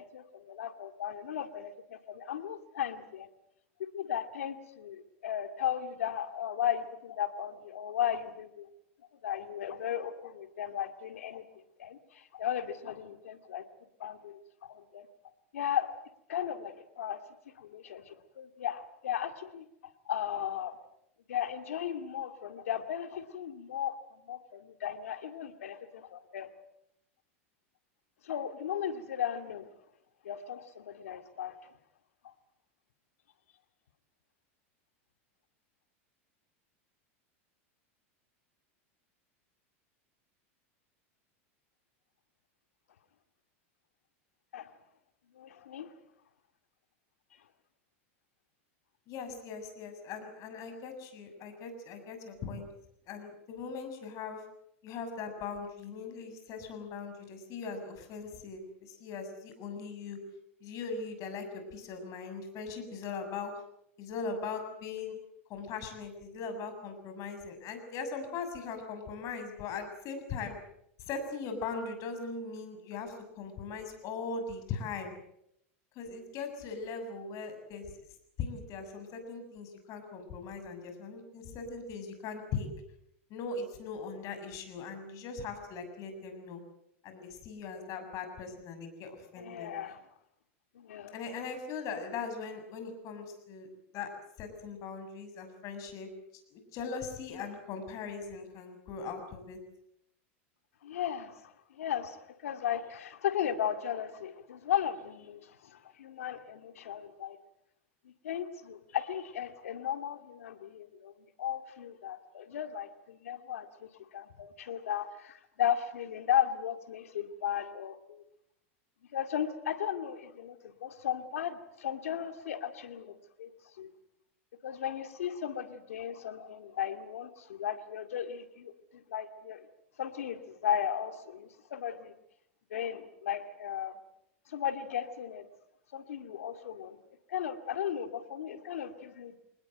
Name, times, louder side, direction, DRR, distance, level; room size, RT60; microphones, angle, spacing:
voice 1, 0.0-3.3 3.9-8.7 9.2-11.4 11.8-13.6 14.0-15.1 15.5-15.9 16.3-17.2 17.6-19.7 20.1-20.8 21.3-26.5 28.2-29.7 30.2-31.5 44.5-44.7 45.3-45.9 89.4-90.0 90.7-91.2 100.8-107.4 108.0-118.2 119.1-123.1 123.4-123.5 123.8-123.9 124.6-129.7 130.0-132.1 132.7-133.9 134.5-135.5 135.9-137.0 137.3-139.4, left 10 dB, 90° left, 8 dB, 2.3 m, -35 dB
voice 2, 49.1-52.7 53.1-54.4 54.8-60.2 60.6-61.5 61.7-63.6 64.0-65.2 65.5-70.6 71.0-75.1 76.0-77.9 78.4-82.7 83.3-86.6 87.0-89.7 91.1-93.7 93.9-96.1 96.5-99.6, left 5 dB, 45° left, 7 dB, 7.0 m, -40 dB
26.0 x 20.0 x 8.0 m, 0.77 s
hypercardioid pair, 115°, 7 cm